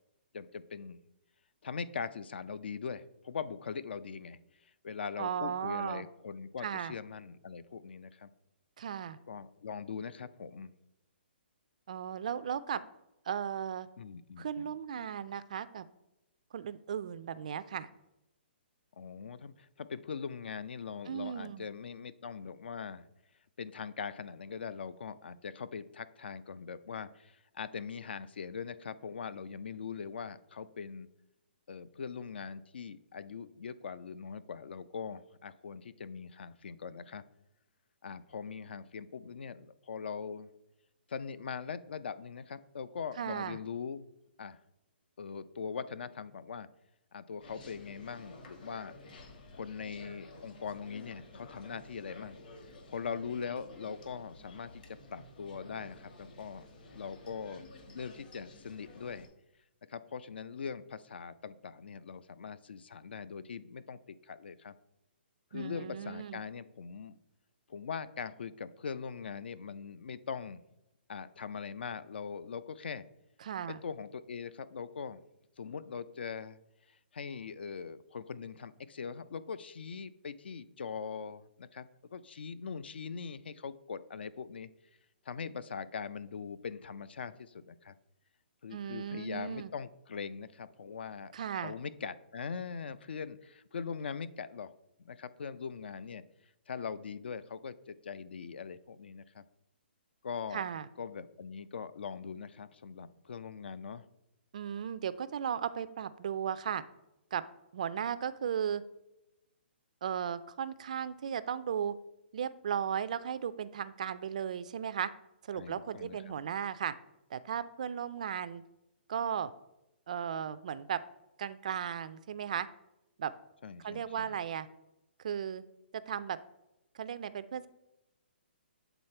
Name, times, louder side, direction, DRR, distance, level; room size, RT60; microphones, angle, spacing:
voice 1, 0.3-1.0 1.6-8.3 9.3-10.7 14.0-14.7 18.9-23.1 23.6-31.1 31.7-37.2 38.0-40.5 41.1-44.1 44.4-44.6 45.2-46.7 47.1-48.9 49.5-52.4 52.9-56.7 56.9-57.7 57.9-59.3 59.9-64.8 65.5-67.2 67.7-70.6 71.1-73.0 73.7-75.2 75.6-76.6 76.9-84.7 85.3-87.9 88.6-94.7 95.0-96.2 96.7-99.4 100.2-100.7 101.0-104.1 115.5-116.3 123.6-124.3, left 6 dB, 65° left, 15 dB, 0.5 m, -41 dB
voice 2, 5.2-6.0 6.6-6.9 8.8-9.2 11.9-12.8 13.3-13.9 14.4-15.9 16.5-17.9 21.1-21.7 43.2-43.6 65.5-66.4 73.4-73.8 88.7-89.7 91.3-91.7 100.5-100.9 104.5-106.8 107.3-107.4 107.7-108.8 110.0-111.9 112.3-115.1 115.5-116.9 117.3-118.6 119.1-119.5 120.1-121.0 121.4-122.7 123.2-123.3 123.8-124.7 125.2-125.6 125.9-126.4 126.9-127.7, right 8 dB, 40° right, 14 dB, 0.3 m, -36 dB
sound 1, 47.4-59.3, left 2 dB, 50° left, 1.4 m, -52 dB
8.1 x 3.9 x 4.3 m, 0.90 s
hypercardioid pair, 175°, 6 cm